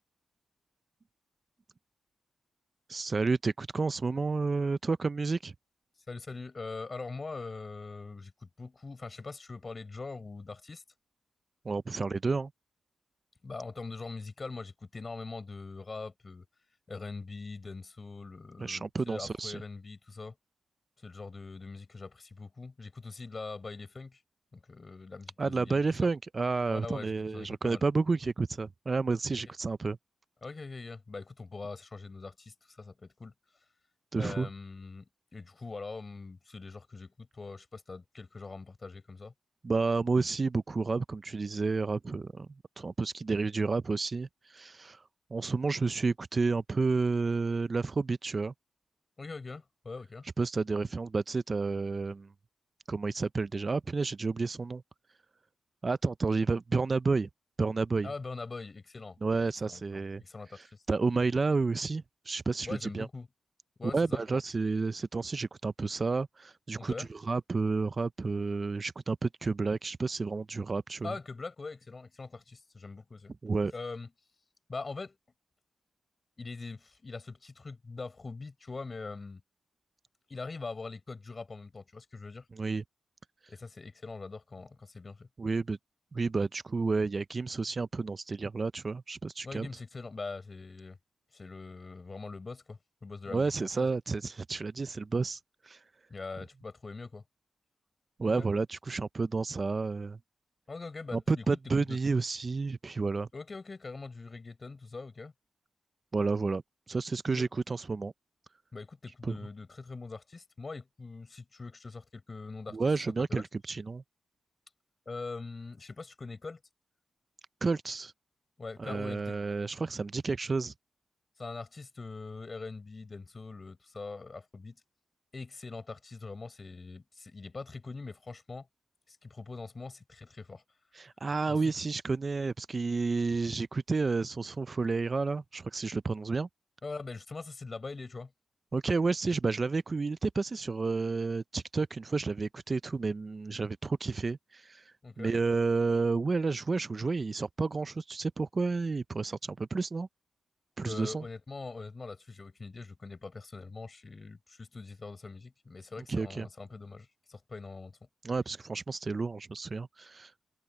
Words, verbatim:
Salut, t'écoutes quoi en ce moment, euh, toi, comme musique? Salut, salut. Euh, alors moi, euh, j'écoute beaucoup. Enfin, je sais pas si tu veux parler de genre ou d'artiste. Ouais, on peut faire les deux, hein. Bah, en termes de genre musical, moi, j'écoute énormément de rap, euh, R and B, dancehall, Ouais, je suis euh, un peu tu sais, dans ça afro aussi. R and B, tout ça. C'est le genre de, de musique que j'apprécie beaucoup. J'écoute aussi de la baile funk, donc euh, de la musique Ah, de la brésilienne, baile tout ça. funk. Ah, Voilà, putain, ouais, j'en mais j'en j'écoute pas connais mal. pas beaucoup qui écoutent ça. Ouais, moi aussi, Ok. j'écoute ça un peu. Ah, ok, ok, ok. Bah écoute, on pourra s'échanger nos artistes, tout ça, ça peut être cool. De fou. Euh, et du coup, voilà, hum, c'est les genres que j'écoute. Toi, je sais pas si t'as quelques genres à me partager comme ça. Bah, moi aussi, beaucoup rap, comme tu disais, rap, euh, un peu ce qui dérive du rap aussi. En ce moment, je me suis écouté un peu euh, de l'afrobeat, tu vois. Ok, ok. Ouais, ok. Je sais pas si t'as des références. Bah, tu sais, t'as. euh, Comment il s'appelle déjà? Ah, punaise, j'ai déjà oublié son nom. Ah, attends, attends, il va- Burna Boy. Burna Boy. Ah, Burna Boy, excellent. Ouais, ça, Excellent, excellent. c'est. Excellent artiste. T'as Oh My La aussi. Je sais pas si je le Ouais, dis j'aime bien. beaucoup. Ouais, c'est Ouais, bah ça. là, c'est, ces temps-ci, j'écoute un peu ça. Du coup, du Ok. rap, euh, rap, euh, j'écoute un peu de Que Black. Je sais pas si c'est vraiment du rap, tu vois. Ah, que Black, ouais, excellent, excellent artiste. J'aime beaucoup aussi. Ouais, Euh, bah, en fait, il est, il a ce petit truc d'afrobeat, tu vois, mais euh, il arrive à avoir les codes du rap en même temps, tu vois ce que je veux dire? oui, Et ça, c'est excellent, j'adore quand, quand c'est bien fait. oui, bah, oui, bah du coup, ouais, il y a Gims aussi un peu dans ce délire-là, tu vois. Je sais pas si tu Ouais, Gims, captes. c'est excellent. Bah, c'est, c'est le, vraiment le boss, quoi. Le boss de la Ouais, musique c'est française. ça, tu sais, tu l'as dit, c'est le boss. Il y a, tu peux pas trouver mieux, quoi. Ouais, Ok. voilà, du coup, je suis un peu dans ça. euh, Ok, ok, bah, Un peu de Bad écoute, t'écoutes de Bunny tout. aussi, et puis voilà. Ok, ok, carrément du reggaeton, tout ça, ok. Voilà, voilà. Ça, c'est ce que Ok. j'écoute en ce moment. Bah écoute, Je sais t'écoutes pas. de, de très très bons artistes. Moi, écou- si tu veux que je te sorte quelques noms Ouais, d'artistes, je veux ça bien t'intéresse? quelques petits noms. Euh, je sais pas si tu connais Colt. Colt, Ouais, K O L T. euh, je crois que ça me dit quelque chose. C'est un artiste euh, R and B, dancehall, euh, tout ça, Afrobeat. Excellent artiste, vraiment. C'est, c'est- il est pas très connu, mais franchement, ce qu'il propose en ce moment, c'est très très fort. Ah oui, Ensuite, si, je connais, parce que j'écoutais euh, son son Foleira, là. Je crois que si je le prononce bien. ah, voilà, bah justement, ça c'est de la baile, tu vois. Ok, ouais, si, je- bah, je l'avais écouté. Il était passé sur euh, TikTok une fois, je l'avais écouté et tout, mais mm, j'avais trop kiffé. Mais Ok. euh, ouais, là, je vois, je vois, il sort pas grand-chose. Tu sais pourquoi? Il pourrait sortir un peu plus, non? Plus de Euh, sons. honnêtement, honnêtement, là-dessus, j'ai aucune idée. Je le connais pas personnellement. Je suis juste auditeur de sa musique. Mais c'est vrai que Ok, c'est ok. un, c'est un peu dommage qu'il sorte pas énormément de sons. Ouais, parce que franchement, c'était lourd, hein, je me souviens.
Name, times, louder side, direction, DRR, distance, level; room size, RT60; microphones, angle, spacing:
voice 1, 2.9-5.5 11.7-12.5 18.6-19.6 25.4-30.0 34.1-34.5 39.6-42.5 42.8-45.0 45.3-48.5 50.4-52.3 52.9-54.8 55.8-57.3 57.6-58.1 59.2-60.2 60.5-63.1 63.9-66.9 67.2-71.1 73.4-73.7 82.5-82.8 85.4-85.8 86.1-89.7 93.3-95.8 98.2-100.2 101.1-103.3 106.1-106.6 106.9-108.1 109.2-109.4 112.7-114.0 117.6-118.1 118.8-120.7 131.0-136.5 138.7-144.8 145.2-150.1 150.8-151.2 156.1-156.5 158.2-160.3, right 4 dB, 40° right, 0.4 m, -30 dB
voice 2, 6.1-10.8 13.4-16.5 16.9-20.4 21.0-24.2 24.5-26.1 26.7-27.8 29.4-29.5 30.4-33.3 34.1-39.3 49.2-50.3 58.0-59.2 59.6-60.8 62.6-63.3 63.8-64.4 66.8-67.1 71.0-73.3 73.7-74.1 74.7-75.2 76.4-79.4 80.3-82.5 83.5-85.3 89.4-91.0 91.3-93.5 93.8-93.9 96.1-97.2 98.2-98.5 100.7-101.5 101.8-102.0 103.3-105.3 107.2-107.4 108.7-112.8 113.2-113.4 115.1-116.6 118.6-119.4 121.4-124.8 125.3-128.7 129.1-130.6 131.5-131.7 136.8-138.3 145.0-145.3 150.8-158.0, left 3 dB, 40° left, 6.3 m, -43 dB
open air
cardioid pair, 80°, 0 cm